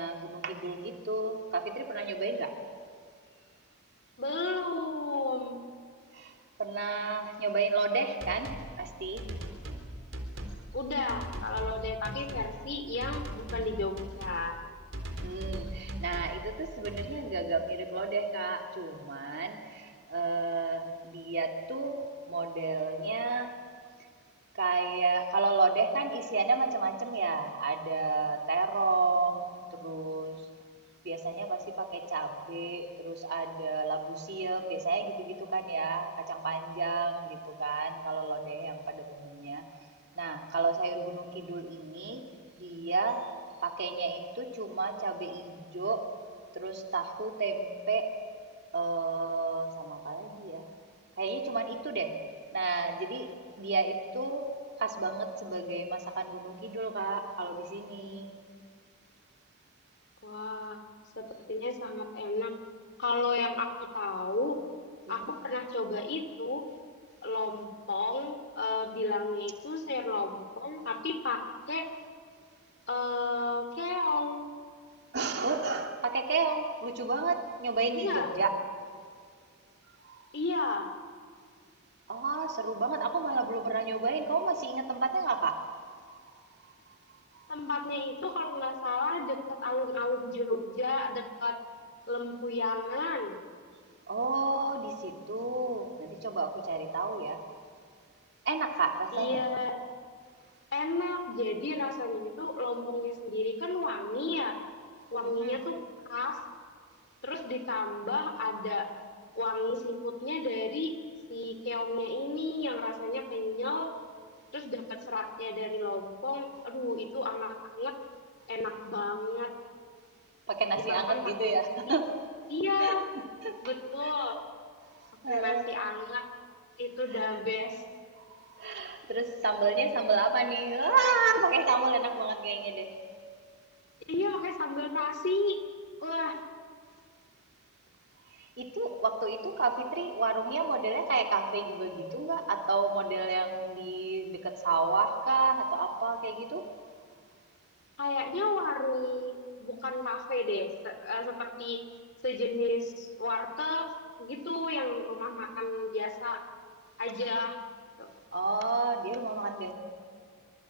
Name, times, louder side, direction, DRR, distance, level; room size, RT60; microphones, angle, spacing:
voice 1, 0.0-2.5 6.1-6.3 6.6-9.2 15.2-23.5 24.5-30.4 31.0-39.6 40.2-42.2 42.6-43.3 43.6-46.1 46.5-48.2 48.7-50.7 51.2-52.2 52.5-54.5 54.8-58.3 65.1-65.2 75.1-78.5 80.0-80.2 82.1-85.6 94.1-97.5 98.4-99.4 105.2-105.6 120.5-122.2 122.8-123.0 123.4-123.6 125.2-125.7 127.1-127.2 128.2-132.9 138.4-146.6 158.3-159.7, right 3 dB, 55° right, 3 dB, 2.8 m, -31 dB
voice 2, 4.2-5.6 10.7-14.5 60.2-60.8 61.2-62.5 63.0-64.6 65.1-66.6 67.2-71.4 71.7-71.9 72.9-74.5 77.9-78.3 80.3-80.9 87.5-91.6 92.1-93.4 99.1-99.8 100.7-104.5 105.1-105.8 106.1-106.4 107.2-108.9 109.4-110.9 111.3-113.9 114.5-117.9 118.5-119.5 120.7-121.5 122.5-123.1 123.6-124.4 125.3-126.3 126.8-127.8 134.1-135.6 136.0-136.4 148.0-151.8 152.2-153.9 154.2-156.4 157.0-157.6 158.0-158.1, left 2 dB, 55° left, 8 dB, 2.5 m, -32 dB
sound 1, 8.2-8.7 9.2-9.8 10.1-10.6 11.1-11.8 12.0-12.5 13.0-13.7 14.0-14.4 14.9-16.4 16.8-17.1, right 1 dB, 70° right, 4.0 m, -39 dB
27.0 x 26.0 x 8.6 m, 2.1 s
head